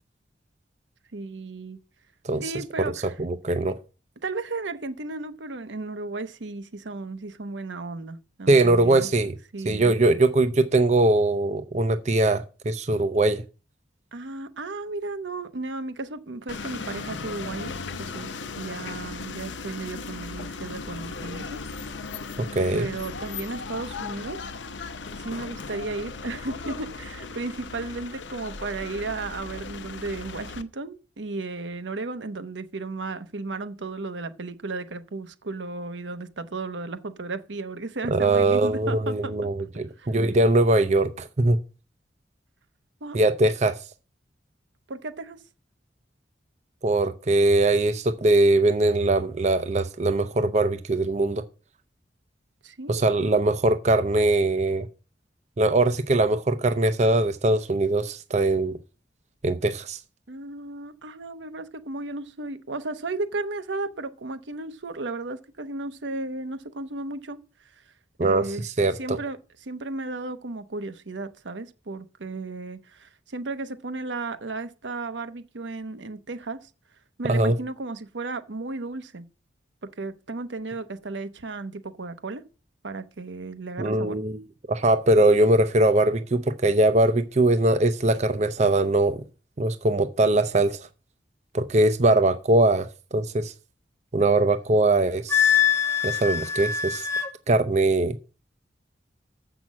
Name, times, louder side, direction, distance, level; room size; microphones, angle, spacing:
voice 1, 1.1-1.8 2.4-3.1 4.2-9.1 9.5-10.0 14.1-21.6 22.7-24.4 25.2-39.5 40.0-40.1 43.0-43.2 44.9-45.4 52.6-53.0 60.3-67.4 68.2-68.6 69.0-76.7 77.2-79.3 80.0-82.4 82.8-84.2, right 3 dB, 85° right, 0.9 m, -34 dB
voice 2, 3.0-3.8 8.5-9.3 9.7-13.4 22.5-22.9 38.1-41.6 43.1-43.8 46.8-51.4 52.9-54.9 55.6-58.8 59.4-60.0 68.2-69.2 77.2-77.6 83.8-84.4 84.7-89.2 89.6-90.9 91.5-93.5 94.1-95.5 96.0-97.1 97.5-98.2, right 2 dB, 40° right, 0.6 m, -21 dB
sound 1, 16.5-30.6, left 4 dB, 85° left, 0.7 m, -37 dB
Wind instrument woodwind instrument, 95.3-97.3, left 8 dB, 15° left, 0.8 m, -23 dB
7.5 x 6.0 x 7.2 m
head